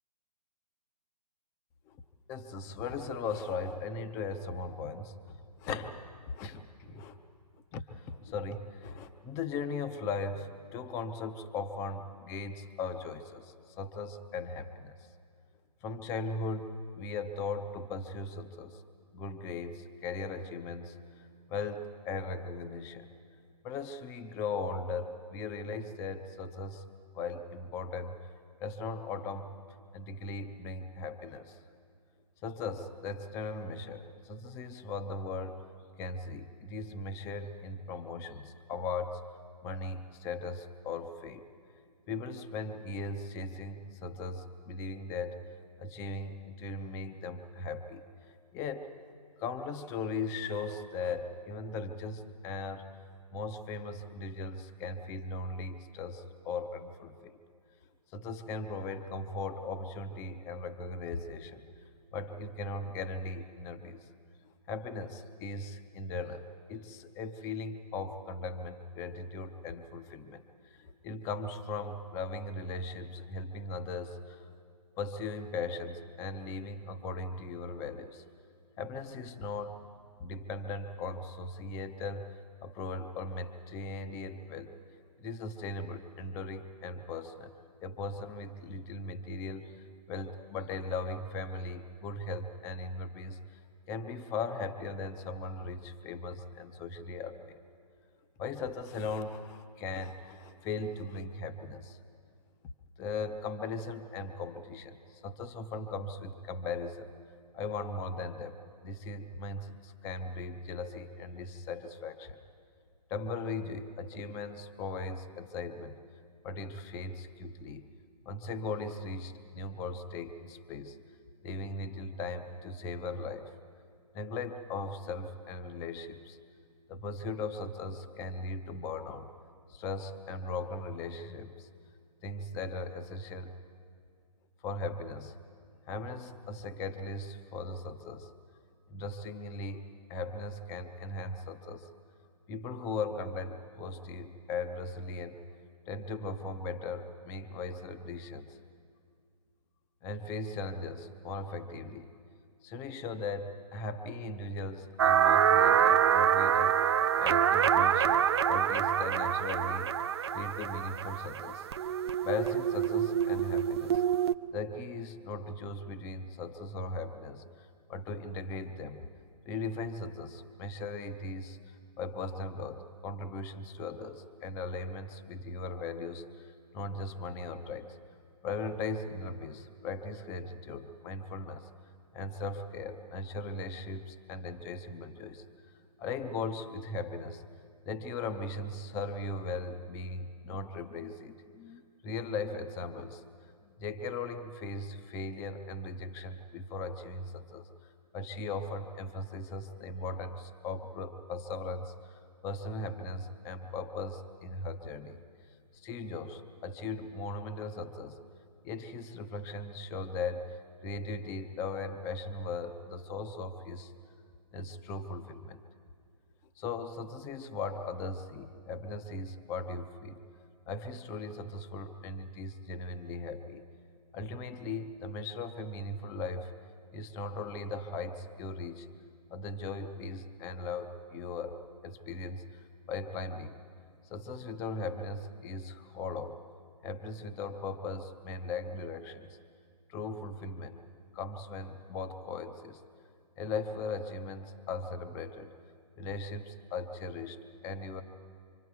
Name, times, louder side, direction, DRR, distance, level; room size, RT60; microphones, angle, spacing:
voice 1, 2.3-6.0 6.3-7.2 7.5-15.1 15.8-18.8 19.1-23.1 23.6-26.9 27.1-29.5 29.9-31.6 32.4-35.6 36.0-39.2 39.6-41.5 42.1-45.4 45.8-48.9 49.4-53.0 53.3-57.4 58.1-61.7 62.1-64.1 64.7-74.6 75.0-78.2 78.8-79.8 80.2-82.3 82.6-84.7 85.2-87.5 87.8-93.6 93.9-97.6 98.4-102.0 103.0-107.1 107.5-112.4 113.1-116.0 116.4-117.9 118.3-121.0 121.4-123.5 124.1-126.4 126.9-129.3 129.7-131.7 132.2-133.5 134.6-135.4 135.9-138.3 138.9-141.9 142.5-145.4 145.9-148.6 150.0-152.1 152.6-156.8 157.2-159.9 160.3-161.7 162.2-164.0 164.5-169.0 169.5-178.0 178.4-181.7 182.1-185.4 186.0-187.4 187.8-193.2 193.6-197.7 198.1-205.2 205.7-208.2 208.6-213.9 214.5-215.6 216.6-220.2 220.7-223.6 224.1-226.5 226.9-228.9 229.3-233.6 234.0-236.4 236.8-239.4 239.9-240.8 241.1-242.8 243.4-245.5 246.0-248.0, left 3 dB, 15° left, 9 dB, 0.6 m, -38 dB
sound 1, 155.0-164.3, right 9 dB, 40° right, 0.5 m, -26 dB
26.0 x 24.0 x 4.7 m, 2.2 s
figure-of-eight pair, 140°, 21 cm